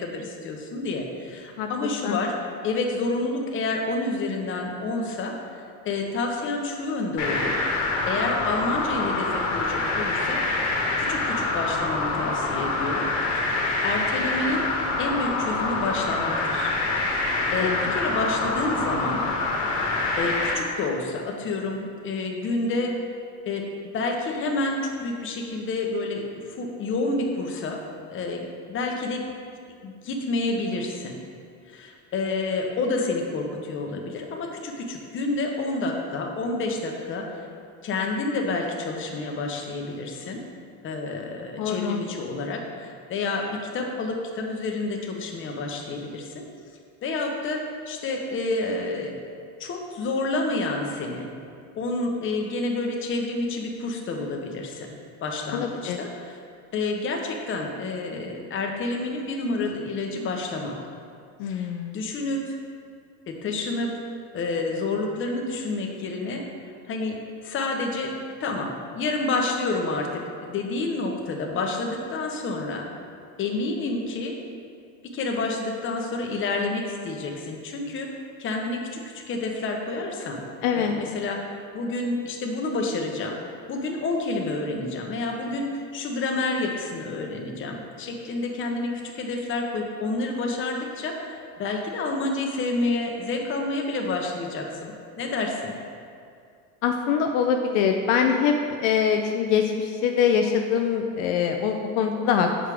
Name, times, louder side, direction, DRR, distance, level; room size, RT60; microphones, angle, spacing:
voice 1, 0.0-2.3 2.6-5.4 5.8-7.6 8.1-10.4 11.0-13.1 13.4-13.5 13.8-14.7 15.0-16.7 17.5-19.3 20.2-23.0 23.5-23.7 23.9-27.8 28.1-29.3 29.8-31.2 31.7-37.4 37.8-40.4 40.8-46.4 47.0-49.2 49.6-51.3 51.7-54.9 55.2-56.4 56.7-60.8 61.4-62.6 63.3-64.0 64.3-66.5 66.9-67.2 67.4-72.9 73.4-74.4 75.1-80.5 80.7-83.4 83.7-95.7, left 3 dB, 35° left, 1 dB, 0.9 m, -29 dB
sound 1, 7.2-20.5, left 3 dB, 50° left, 1.5 m, -26 dB
voice 2, 41.6-42.0 55.5-56.0 61.4-62.0 80.6-80.9 96.8-98.5 98.8-102.5, left 7 dB, 70° left, 4 dB, 0.6 m, -23 dB
7.3 x 5.0 x 3.5 m, 2.3 s
supercardioid pair, 125°, 37 cm